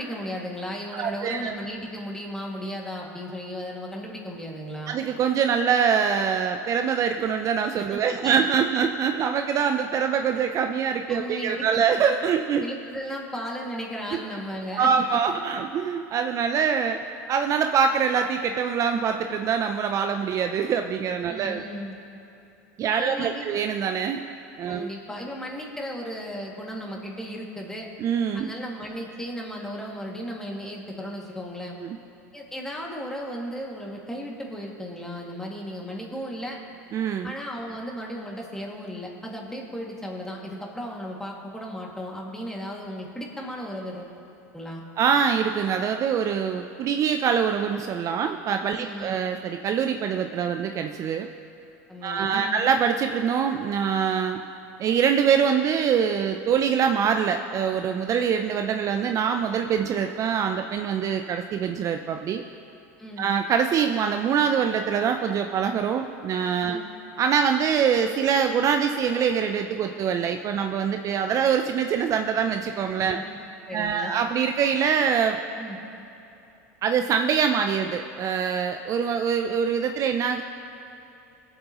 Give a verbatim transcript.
கண்டுபிடிக்க முடியாதுங்களா? இவங்களோட உறவ நம்ம நீட்டிக்க முடியுமா? முடியாதா? அப்படின்னு சொல்லி அத நம்ம கண்டுபிடிக்க முடியாதுங்களா? அதுக்கு கொஞ்சம் நல்ல திறமை தான் இருக்கணும்னு தான் நான் சொல்லுவேன். நமக்கு தான் அந்த திறமை கொஞ்சம் கம்மியா இருக்கு ஆமா அப்படிங்கிறதுனால. இழுக்குது இழுத்ததெல்லாம் பாலுன்னு நெனைக்கிற ஆள் நம்மங்க. ஆமா. அதனால அதனால பார்க்குற எல்லாத்தையும் கெட்டவங்களான்னு பார்த்துட்டு இருந்தா நம்மள வாழ முடியாது அப்படிங்கிறதுனால. ம். இப்ப யாராவது ஒருத்தர் மன்னிப்பு வேணும் தானே. அ. கண்டிப்பா. இப்ப மன்னிக்கிற ஒரு குணம் நம்மகிட்ட இருக்குது. ம். அதனால நம்ம மன்னிச்சு நம்ம அந்த உறவ மறுபடியும் நம்ம என்ன ஏத்துக்கிறோம்னு வச்சுக்கோங்களேன். ம். எ ஏதாவது உறவு வந்து உங்கள கைவிட்டு போயிருக்குங்களா? அந்த மாரி நீங்க மன்னிக்கவும் இல்ல. ம். ஆனா அவங்க வந்து மறுபடியும் உங்கள்ட்ட சேரவும் இல்ல. அது அப்படியே போயிடுச்சு அவ்வளோதான். இதுக்கப்புறம் அவங்கள நம்ம பார்க்க கூட மாட்டோம். அப்படின்னு ஏதாவது உங்களுக்கு பிடித்தமான உறவு இருக்குங்களா? ஆ இருக்குங்க. அதாவது ஒரு குறுகிய கால உறவுன்னு சொல்லலாம். ப பள்ளி அ ம். சாரி கல்லூரி பருவத்தில வந்து கிடைச்சது. ஆ செம்மங்க. நல்லா படிச்சுட்டுருந்தோம். ஆ இரண்டு பேரும் வந்து தோழிகளா மாறல. அ ஒரு முதல் இரண்டு வருடங்கள்ல வந்து நான் முதல் பெஞ்சுல இருப்பேன். அந்த பெண் வந்து கடைசி பெஞ்சுல இருப்பாப்படி. ஆ ம். கடைசி அந்த மூணாவது வருடத்தில தான் கொஞ்சம் பழகுறோம். அ ம். ஆனா வந்து சில குணாதிசயங்கள் எங்க ரெண்டு பேத்துக்கு ஒத்து வரல. இப்ப நம்ம வந்துட்டு அதெல்லாம் ஒரு சின்ன சின்ன சண்ட தான்னு வச்சுக்கோங்களேன். சரிங்க. அப்படி இருக்கையில அது சண்டையா மாறிருது. அ ஒரு ஒரு ஒரு விதத்தில என்ன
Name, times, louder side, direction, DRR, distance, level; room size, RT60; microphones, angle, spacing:
voice 1, 0.0-5.0 7.8-8.2 11.1-11.8 12.6-14.9 21.2-22.0 23.0-23.5 24.7-27.9 28.3-31.8 32.3-36.6 37.2-44.2 44.5-44.8 48.8-49.2 51.9-52.6 63.0-63.3 66.7-66.9 73.1-73.4 73.7-74.1 75.6-75.8, equal, 5° left, -2 dB, 2.2 m, -35 dB
voice 2, 0.9-1.5 4.9-12.6 14.7-17.0 17.3-21.6 22.8-24.2 24.6-24.9 28.0-28.5 31.8-32.0 36.9-37.3 45.0-51.3 52.0-54.4 54.8-62.4 63.2-66.8 67.2-73.2 73.7-75.4 76.8-80.4, right 7 dB, 40° right, 6 dB, 0.5 m, -24 dB
22.5 x 8.0 x 3.0 m, 2.9 s
hypercardioid pair, 100°, 8 cm